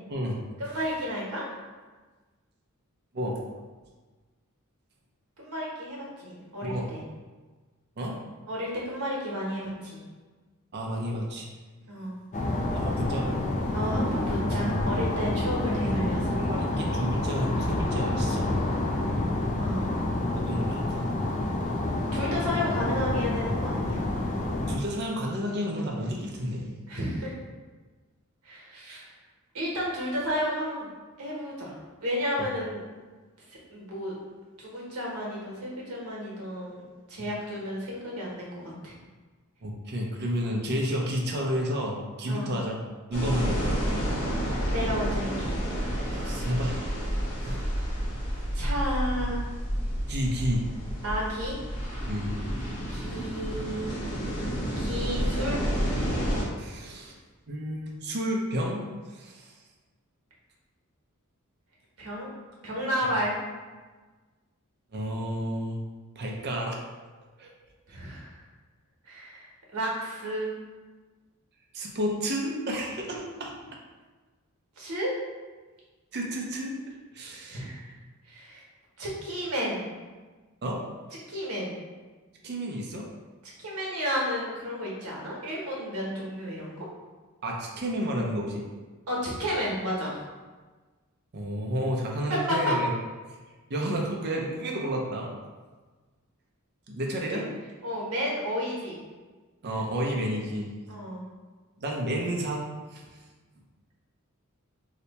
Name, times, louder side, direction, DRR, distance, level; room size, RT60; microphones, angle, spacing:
voice 1, 0.6-1.4 5.4-7.0 8.5-10.0 11.9-12.1 13.7-16.2 19.6-19.8 22.1-24.0 26.9-27.3 28.4-29.1 29.5-30.9 31.2-31.8 32.0-32.8 33.5-34.2 34.6-36.8 37.1-38.9 42.3-42.6 44.7-45.5 48.5-49.4 51.0-51.6 52.9-54.0 54.8-55.6 62.0-62.3 62.6-63.4 67.9-68.3 69.0-70.5 74.8-75.1 77.5-77.9 78.3-78.6 79.0-79.8 81.3-81.7 83.6-86.9 89.1-90.2 92.3-92.6 97.3-97.4 97.8-99.0 100.9-101.2, equal, 85° right, -4 dB, 1.0 m, -32 dB
voice 2, 10.7-11.5 12.7-13.4 15.7-15.9 16.3-18.6 20.3-21.1 24.7-26.7 32.4-32.5 37.2-37.3 39.6-42.8 43.1-43.8 46.1-47.0 47.3-47.6 48.4-48.5 50.1-50.6 52.1-52.3 56.6-57.2 57.5-59.6 64.9-65.8 66.2-66.8 67.4-67.5 71.7-73.5 76.1-77.6 80.6-80.8 82.4-83.1 87.4-88.6 91.3-92.9 93.3-93.4 93.7-95.3 96.9-97.5 99.6-100.7 101.8-103.1, equal, 50° right, -1 dB, 0.6 m, -31 dB
sound 1, 12.3-24.8, left 1 dB, 35° left, 0.4 m, -28 dB
sound 2, 43.1-56.4, equal, 85° left, 0.8 m, -30 dB
2.9 x 2.1 x 4.0 m, 1.3 s
head